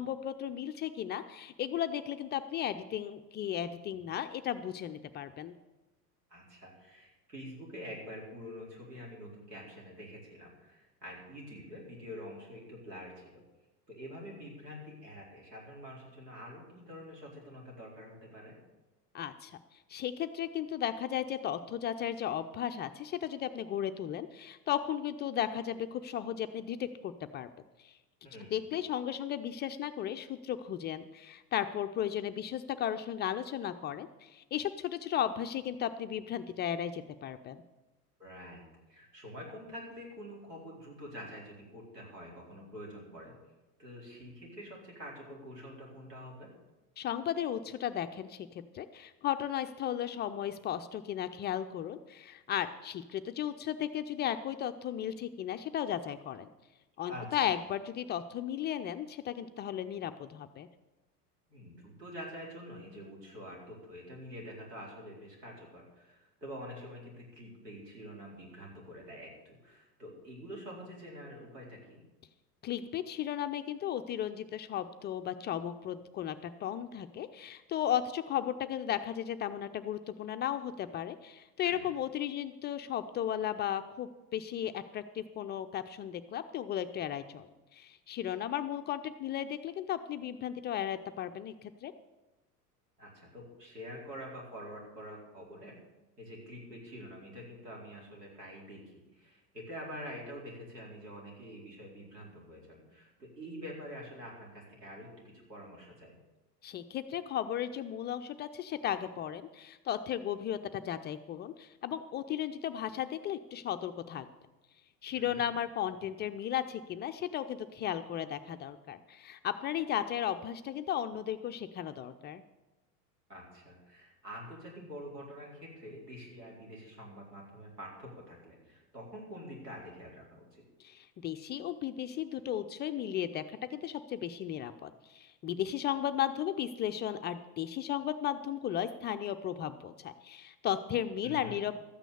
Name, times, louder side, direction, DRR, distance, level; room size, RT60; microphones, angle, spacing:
voice 1, 0.0-5.6 19.1-19.6 19.9-27.5 27.8-28.0 28.5-37.6 47.0-56.5 57.0-60.7 72.6-87.5 87.7-91.9 106.6-114.3 115.0-122.4 130.8-141.7, left 10 dB, 25° left, 8 dB, 0.4 m, -35 dB
voice 2, 6.3-13.3 13.9-18.6 28.2-28.5 38.2-43.3 43.8-46.5 57.1-57.3 61.5-72.0 81.6-81.9 93.0-95.7 96.2-106.2 115.1-115.4 123.3-130.6 141.2-141.6, equal, 90° right, -2 dB, 4.3 m, -46 dB
13.0 x 9.0 x 6.8 m, 1.1 s
hypercardioid pair, 85°, 48 cm